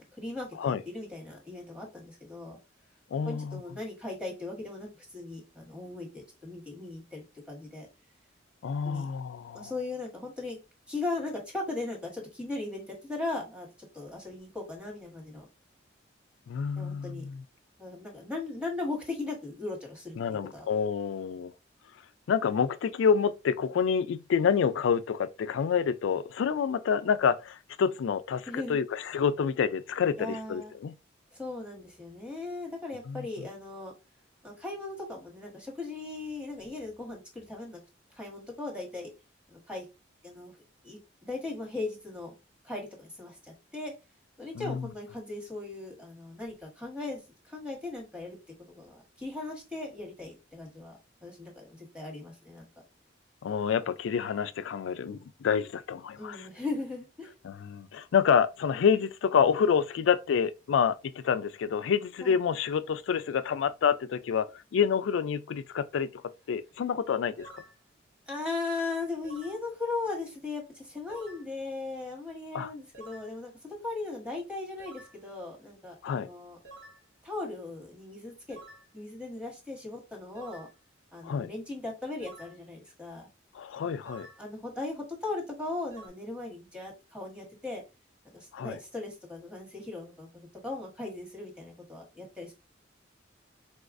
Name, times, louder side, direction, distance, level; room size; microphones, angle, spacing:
voice 1, 0.2-2.6 3.2-7.9 8.8-9.0 9.5-10.6 10.9-13.7 13.9-15.5 16.8-17.2 17.8-20.2 20.5-20.6 28.5-28.8 30.2-30.7 31.3-33.9 34.4-37.8 38.2-39.1 39.5-39.8 40.2-40.5 40.8-42.3 42.6-43.9 44.4-48.4 48.7-52.6 56.2-57.3 62.2-62.4 68.3-76.6 77.2-78.6 78.9-80.7 81.1-83.3 84.4-87.8 88.2-92.5, left 3 dB, 5° right, 1.2 m, -38 dB
voice 2, 3.1-3.6 8.6-9.7 16.5-17.4 20.2-21.5 22.3-30.9 33.1-33.3 44.5-44.9 53.4-56.5 57.4-66.2 66.5-67.6 72.5-72.7 76.0-76.3 81.2-81.5 83.5-84.3 88.5-88.8, left 7 dB, 75° left, 0.3 m, -28 dB
sound 1, 67.4-67.8 69.2-69.6 71.1-71.5 72.9-73.3 74.8-75.2 76.6-77.0 78.5-78.9 80.3-80.7 82.2-82.6 84.0-84.4 85.9-86.1, right 2 dB, 60° right, 1.2 m, -49 dB
4.2 x 2.3 x 2.4 m
head